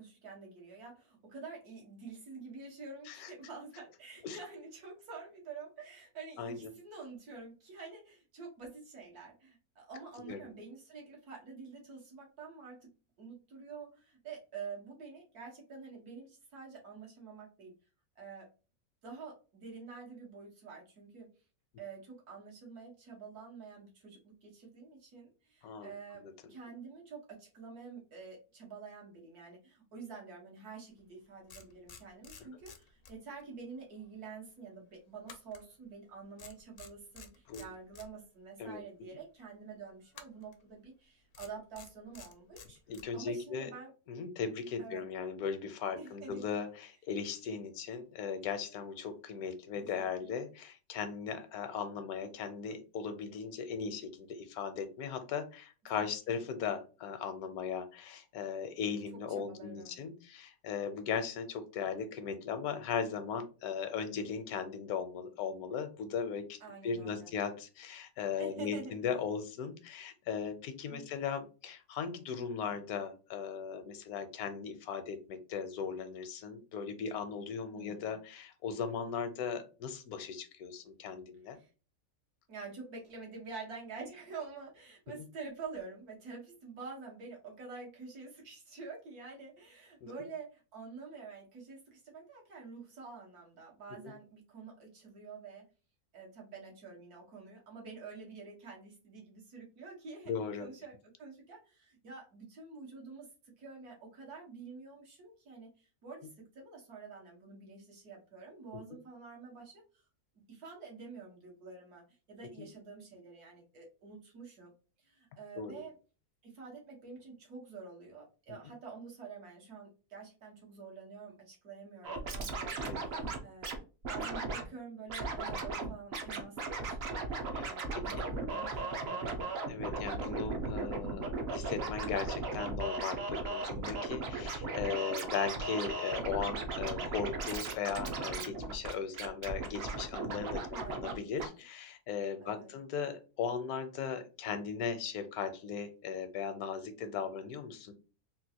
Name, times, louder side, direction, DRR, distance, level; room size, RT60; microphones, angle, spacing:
voice 1, 0.0-12.8 13.2-17.7 18.2-18.5 19.0-21.3 21.8-42.8 43.1-43.9 44.8-45.1 45.9-46.4 50.0-50.4 56.0-56.4 59.1-60.1 66.6-67.3 68.4-69.3 70.9-71.1 77.7-78.2 81.5-81.7 82.5-95.7 96.1-109.8 110.5-114.7 115.0-116.0 116.4-123.8 124.1-129.5 140.7-141.3 142.4-142.7, right 4 dB, 80° right, -1 dB, 1.8 m, -48 dB
voice 2, 25.6-26.3 37.5-37.7 38.6-38.8 42.9-43.7 44.1-66.6 66.8-81.6 90.0-90.1 94.0-94.1 100.3-100.7 112.6-112.7 115.6-115.8 122.8-123.0 127.5-127.6 127.9-128.0 129.7-147.9, left 6 dB, 80° left, 9 dB, 1.1 m, -38 dB
sound 1, 31.0-31.1 31.5-33.5 33.8-34.0 35.3-36.1 36.4-38.1 40.1-40.6 41.3-43.1, left 5 dB, 65° left, 0.6 m, -52 dB
Scratching (performance technique), 122.0-123.8 124.0-124.6 125.1-125.9 126.1-141.1 141.4-141.5, right 3 dB, 55° right, 0.7 m, -37 dB
3.7 x 2.4 x 2.7 m, 0.34 s
omnidirectional pair, 1.6 m